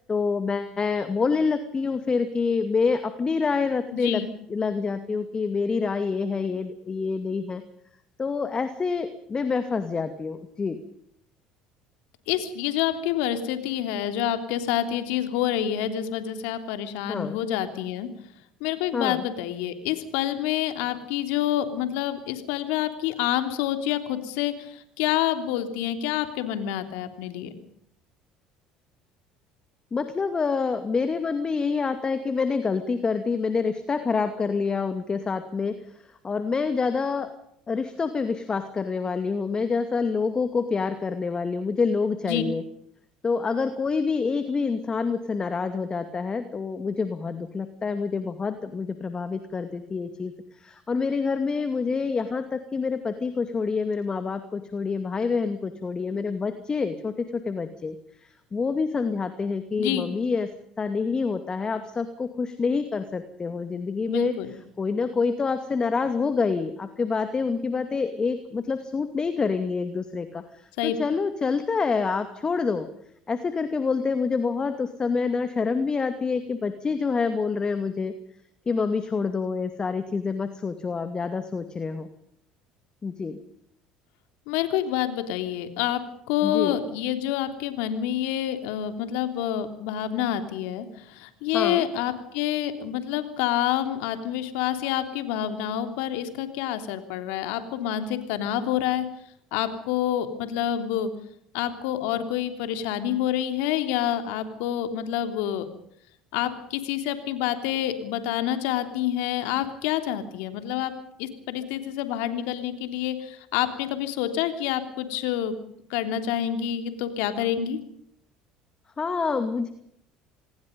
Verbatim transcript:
तो मैं बोलने लगती हूँ फिर कि मैं अपनी राय रखने लग जी। लग जाती हूँ कि मेरी राय ये है, ये ये नहीं है। तो ऐसे में मैं फँस जाती हूँ। जी। इस ये जो आपकी परिस्थिति है, जो आपके साथ ये चीज़ हो रही है, जिस वज़ह से आप परेशान हाँ, हो जाती हैं, मेरे को एक बात हाँ। बताइए, इस पल में आपकी जो मतलब इस पल में आपकी आम सोच या खुद से क्या आप बोलती हैं? क्या आपके मन में आता है अपने लिए? मतलब अ, मेरे मन में यही आता है कि मैंने गलती कर दी, मैंने रिश्ता ख़राब कर लिया उनके साथ में और मैं ज़्यादा रिश्तों पे विश्वास करने वाली हूँ। मैं जैसा लोगों को प्यार करने वाली हूँ, मुझे लोग जी। चाहिए। तो अगर कोई भी एक भी इंसान मुझसे नाराज़ हो जाता है, तो मुझे बहुत दुःख लगता है, मुझे बहुत मुझे प्रभावित कर देती है ये चीज़। और मेरे घर में मुझे यहाँ तक कि मेरे पति को छोड़िए, मेरे माँ-बाप को छोड़िए, भाई-बहन को छोड़िए, मेरे बच्चे, छोटे-छोटे बच्चे, वो भी समझाते हैं कि जी, मम्मी ऐसा नहीं होता है, आप सबको खुश नहीं कर सकते हो, ज़िंदगी में बिल्कुल। कोई ना कोई तो आपसे नाराज़ होगा ही, आपकी बातें उनकी बातें एक मतलब सूट नहीं करेंगी एक-दूसरे का, तो सही चलो चलता है, आप छोड़ दो। ऐसे करके बोलते हैं, मुझे बहुत उस समय ना शर्म भी आती है कि बच्चे जो है बोल रहे हैं मुझे कि मम्मी छोड़ दो, ये सारी चीज़ें मत सोचो, आप ज़्यादा सोच रहे हो। जी, मेरे को एक बात बताइए, आपको जी, ये जो आपके मन में ये अ, मतलब अ, भावना आती है, हाँ। ये आपके मतलब काम, आत्मविश्वास या आपकी भावनाओं पर इसका क्या असर पड़ रहा है? आपको मानसिक तनाव हो रहा है? आपको मतलब आपको और कोई परेशानी हो रही है या आपको मतलब आप किसी से अपनी बातें बताना चाहती हैं? आप क्या चाहती हैं? मतलब आप इस परिस्थिति से बाहर निकलने के लिए आपने कभी सोचा कि आप कुछ करना चाहेंगी, तो क्या करेंगी? हाँ, मुझे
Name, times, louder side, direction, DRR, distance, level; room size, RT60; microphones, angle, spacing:
voice 1, 0.1-4.2 4.5-7.6 8.2-10.8 17.1-17.4 18.9-19.2 29.9-35.9 36.2-37.3 37.7-42.6 43.2-58.0 58.2-60.5 60.8-64.4 64.8-72.9 73.3-78.1 78.7-82.1 83.0-83.4 86.4-86.8 91.5-91.8 119.0-119.7, left 4 dB, 30° left, 9 dB, 2.4 m, -27 dB
voice 2, 3.9-4.3 12.3-18.1 18.6-27.5 42.2-42.4 59.8-60.1 64.1-64.5 70.8-71.0 84.5-86.0 86.3-99.0 99.5-101.1 101.5-105.7 106.3-110.9 111.2-115.5 115.9-117.8, left 11 dB, 75° left, 8 dB, 3.3 m, -27 dB
27.5 x 20.5 x 5.4 m, 0.71 s
hypercardioid pair, 75°, 3 cm